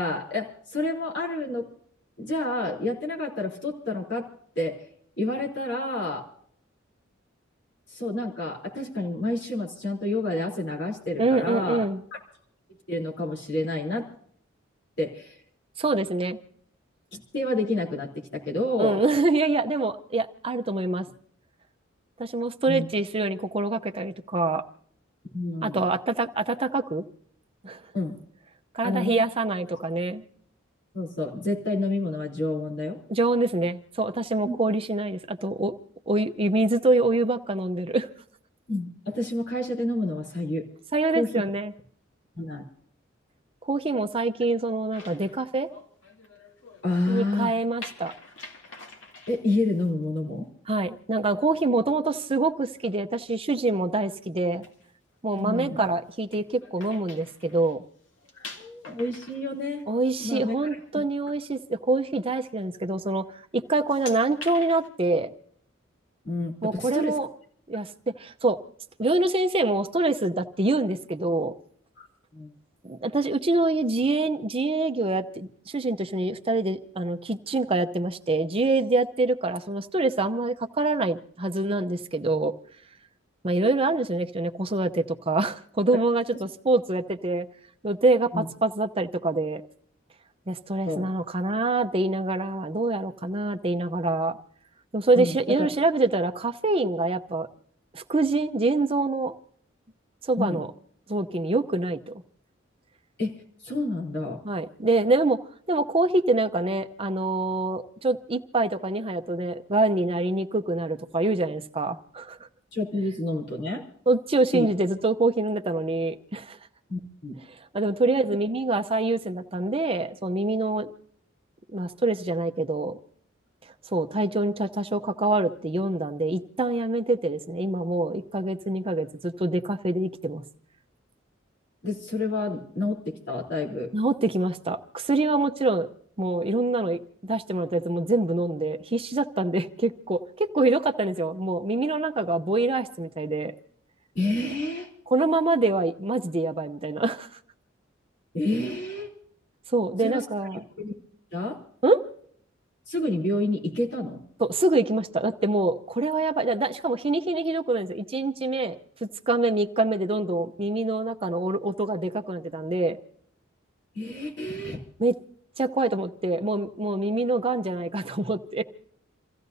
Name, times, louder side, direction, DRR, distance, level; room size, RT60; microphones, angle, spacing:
voice 1, 0.0-1.7 2.2-4.3 4.6-4.8 5.2-6.3 7.9-11.9 12.1-12.2 12.9-14.1 15.0-15.3 17.1-19.0 22.7-22.9 25.3-25.8 27.9-28.1 28.8-29.2 30.9-33.0 34.5-34.6 38.7-40.7 41.1-41.3 42.3-42.6 46.8-47.5 49.3-50.5 55.4-55.9 58.4-59.8 60.2-60.6 60.9-61.0 66.2-67.2 72.0-72.1 72.3-72.5 86.3-86.4 88.3-88.4 90.8-91.0 95.1-95.7 100.4-100.6 103.2-103.4 103.6-104.4 112.7-113.8 114.5-114.7 116.9-117.3 118.0-118.2 131.8-133.9 144.2-144.9 148.3-149.1 150.0-150.3 150.8-150.9 151.3-151.6 152.9-154.2 163.9-164.8, left 2 dB, 60° left, -3 dB, 3.6 m, -29 dB
voice 2, 11.2-12.0 15.8-16.4 18.8-21.1 22.2-24.6 25.6-27.0 27.6-27.8 28.7-30.2 33.1-35.7 36.1-38.1 40.9-41.7 43.7-45.7 47.1-48.1 50.7-54.6 55.2-57.8 59.9-63.3 63.5-65.3 66.6-67.3 67.7-68.6 69.0-71.5 72.8-82.5 83.4-87.5 87.8-89.6 90.5-94.4 94.9-97.5 97.9-99.3 100.2-100.7 101.1-102.2 104.4-105.4 105.7-112.4 114.1-116.6 117.7-120.9 121.7-123.0 123.9-130.4 133.9-135.9 136.2-143.5 145.1-147.3 149.7-150.6 151.8-152.0 154.4-158.8 159.0-163.0 165.0-165.1 165.6-168.6, right 2 dB, 30° right, 7 dB, 0.7 m, -25 dB
sound 1, 44.9-47.0 47.8-49.9 52.8-53.2 53.6-53.8 54.4-57.8 58.0-60.3 60.6-60.9 61.4-61.5 62.4-62.7 63.2-63.4 63.7-64.9, left 3 dB, 75° left, 2.3 m, -46 dB
28.5 x 15.0 x 2.7 m, 0.62 s
head